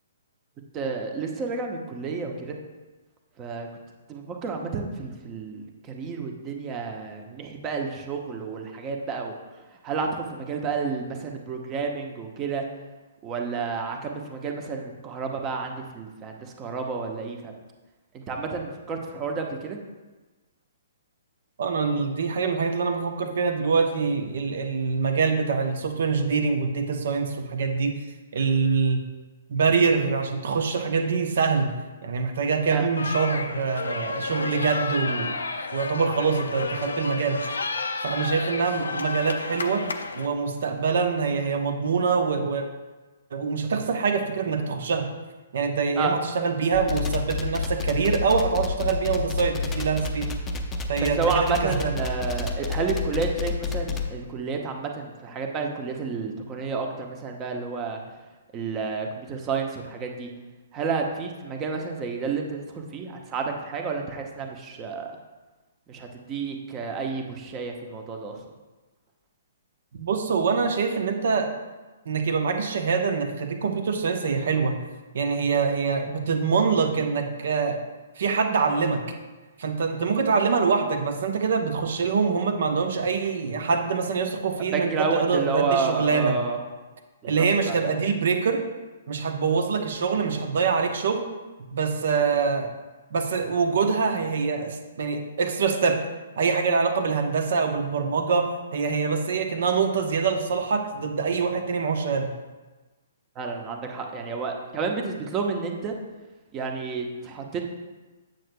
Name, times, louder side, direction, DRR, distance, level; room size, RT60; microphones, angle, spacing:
voice 1, 0.7-2.6 3.4-3.7 4.1-9.3 9.7-12.6 13.2-17.5 18.1-19.8 32.7-32.9 46.0-46.1 51.0-58.0 58.5-60.3 60.7-65.1 65.9-68.4 84.7-86.6 87.2-87.8 103.3-105.9 106.5-107.6, right 4 dB, 25° right, 3 dB, 0.9 m, -30 dB
voice 2, 21.6-28.0 28.3-29.0 29.5-31.7 32.0-35.4 35.7-37.4 38.0-39.9 40.1-42.6 43.3-45.1 45.5-50.3 50.9-51.9 69.9-71.5 72.1-74.8 75.1-77.8 78.2-79.0 79.6-86.4 87.2-88.6 89.1-91.3 91.7-92.7 93.1-96.0 96.4-102.3, right 5 dB, 55° right, 5 dB, 0.8 m, -24 dB
sound 1, 33.0-40.3, left 3 dB, 70° left, 0.5 m, -31 dB
sound 2, 46.7-54.1, left 4 dB, 15° left, 0.6 m, -29 dB
8.9 x 6.6 x 2.2 m, 1.2 s
figure-of-eight pair, 120°, 0 cm